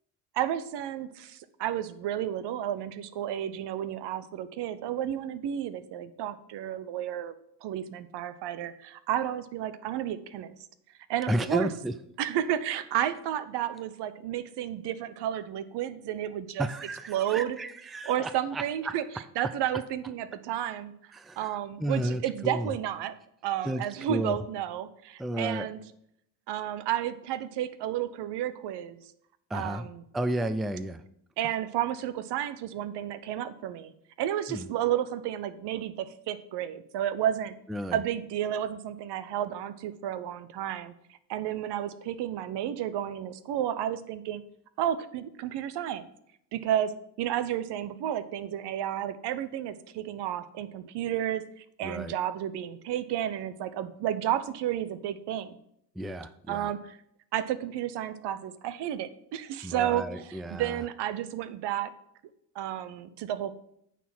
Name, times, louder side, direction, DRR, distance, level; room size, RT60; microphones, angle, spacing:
voice 1, 0.3-7.3 7.6-10.5 11.1-11.7 12.2-16.7 17.1-17.6 18.0-19.0 19.4-20.9 21.4-23.1 23.4-25.8 26.5-29.0 29.5-30.0 31.4-37.5 37.9-40.9 41.3-44.4 44.8-46.0 46.5-46.9 47.2-55.5 56.5-57.0 57.3-61.9 62.5-63.5, right 11 dB, 55° right, 13 dB, 0.9 m, -32 dB
voice 2, 11.3-12.0 16.6-18.9 21.1-21.5 21.8-22.7 23.6-24.4 25.2-25.7 29.5-29.9 30.1-31.0 34.5-34.7 37.7-38.0 51.8-52.1 56.0-56.7 59.6-60.8, right 1 dB, ahead, 12 dB, 0.5 m, -32 dB
9.1 x 4.2 x 7.4 m, 0.73 s
hypercardioid pair, 60°, 48 cm